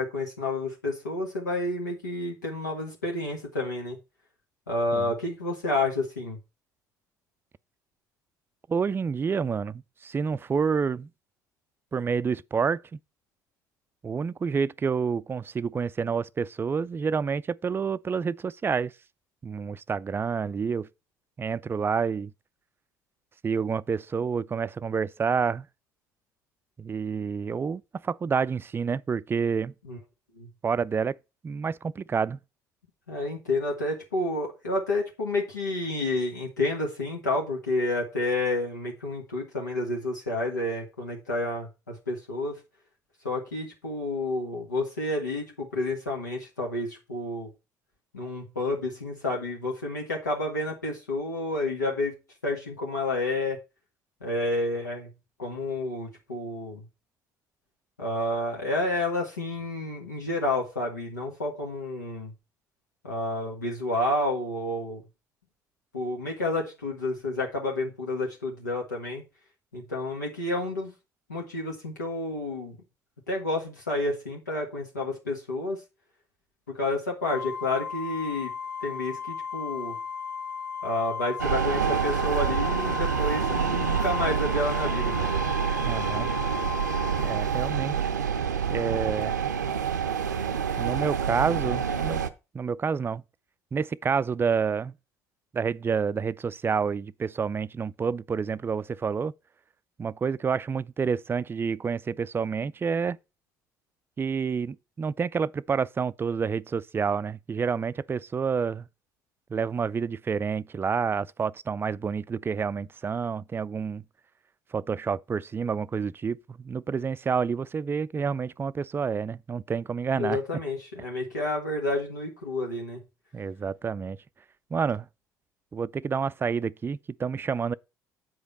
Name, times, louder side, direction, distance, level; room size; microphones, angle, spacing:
voice 1, 0.0-4.0 4.7-6.4 29.8-30.0 30.3-30.5 33.1-42.6 43.2-47.5 48.1-52.2 52.4-53.6 54.2-55.1 55.4-56.8 58.0-62.3 63.0-65.0 65.9-69.2 69.7-70.9 71.3-72.8 73.3-75.8 76.7-78.5 78.8-80.0 80.8-85.3 120.1-123.0, left 2 dB, 85° left, 1.5 m, -30 dB
voice 2, 8.7-11.1 11.9-13.0 14.0-18.9 19.4-20.9 21.4-22.3 23.4-25.7 26.8-29.7 30.6-31.2 31.4-32.4 85.8-86.3 87.2-88.1 88.7-89.4 90.8-92.3 92.5-93.2 93.7-94.9 95.5-99.3 100.0-103.2 104.2-108.9 109.5-114.0 114.7-120.4 123.3-124.2 124.7-125.1 125.7-127.7, right 6 dB, 25° right, 0.4 m, -28 dB
Organ, 77.2-88.0, left 6 dB, 10° left, 1.5 m, -35 dB
sound 1, 81.4-92.3, right 7 dB, 85° right, 0.5 m, -27 dB
7.9 x 5.1 x 5.5 m
figure-of-eight pair, 55°, 9 cm